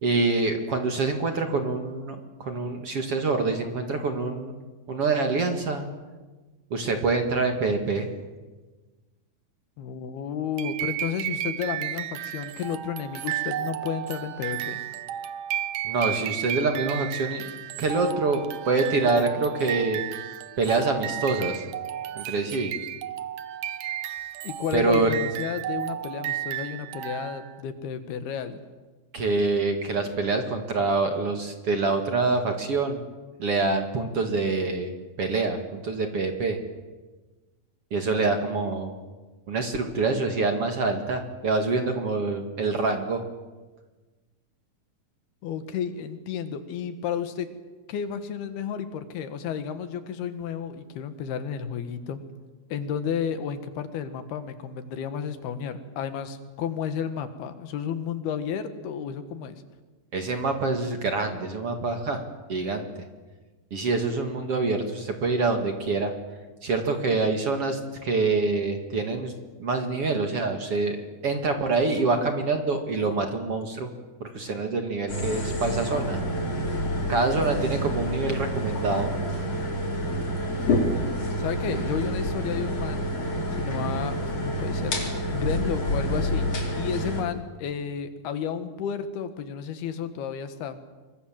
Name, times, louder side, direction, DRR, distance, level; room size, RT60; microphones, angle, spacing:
voice 1, 0.0-4.5 4.9-5.8 6.7-8.1 15.8-17.4 17.8-20.0 20.6-21.7 22.1-22.7 24.7-25.1 29.1-33.0 33.4-34.9 35.2-36.6 37.9-38.9 39.5-43.2 60.1-62.2 62.5-62.9 63.7-66.1 66.6-69.3 69.6-71.0 71.2-73.9 74.2-76.2 77.1-79.1, right 3 dB, 45° right, 5 dB, 2.4 m, -26 dB
voice 2, 9.8-14.8 24.4-28.6 45.4-47.5 47.9-52.2 52.7-59.6 81.4-83.1 83.6-90.8, left 7 dB, 80° left, 10 dB, 3.5 m, -32 dB
sound 1, 10.6-27.6, right 12 dB, 85° right, 1.5 m, -33 dB
sound 2, 75.1-87.2, equal, 40° left, 4.8 m, -28 dB
26.5 x 24.5 x 7.5 m, 1.3 s
omnidirectional pair, 4.5 m